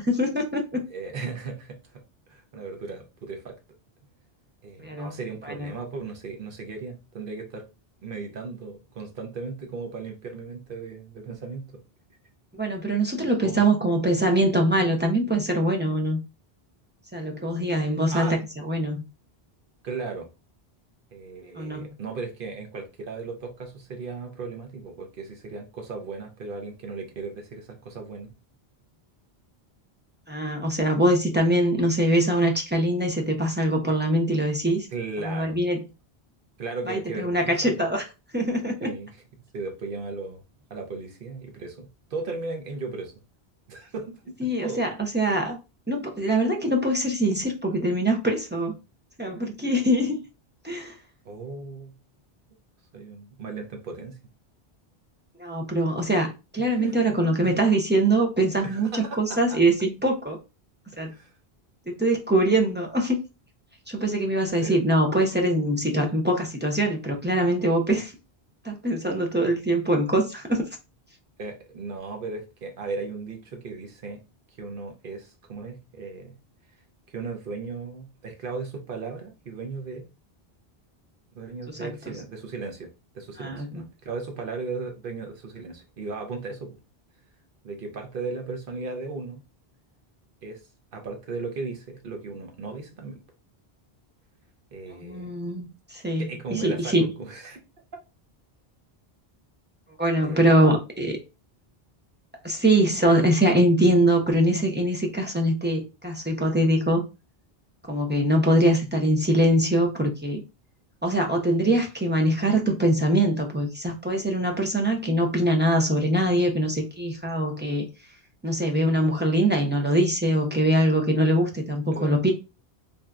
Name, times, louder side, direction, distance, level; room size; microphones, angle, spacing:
voice 1, 0.0-0.8 4.8-5.1 5.4-5.7 12.5-16.2 17.1-19.0 21.6-21.9 30.3-34.9 35.2-35.9 36.9-38.0 38.3-38.9 44.4-45.6 45.9-48.7 49.2-50.2 50.6-50.9 55.4-60.4 61.0-61.1 61.9-63.2 63.9-68.1 68.6-70.6 81.7-81.9 83.4-83.7 94.9-96.3 96.6-97.1 100.0-101.2 102.4-107.0 107.9-110.4 111.0-117.9 118.4-122.3, right 1 dB, 15° right, 0.5 m, -23 dB
voice 2, 0.9-2.0 2.3-3.6 4.6-7.6 8.0-11.8 13.4-13.6 18.1-18.4 19.8-20.3 21.1-28.3 34.9-35.6 36.6-37.9 38.8-39.1 39.5-40.4 40.7-43.1 43.7-44.4 44.6-44.8 51.2-51.9 52.9-54.2 56.7-57.3 58.6-59.6 61.0-61.3 64.6-64.8 71.4-74.2 74.6-76.3 77.1-80.0 81.3-86.8 87.6-89.4 90.4-90.6 90.9-93.2 94.7-95.3 96.2-97.6 100.2-100.7 121.9-122.2, right 4 dB, 60° right, 0.9 m, -36 dB
3.4 x 2.7 x 2.4 m
omnidirectional pair, 1.1 m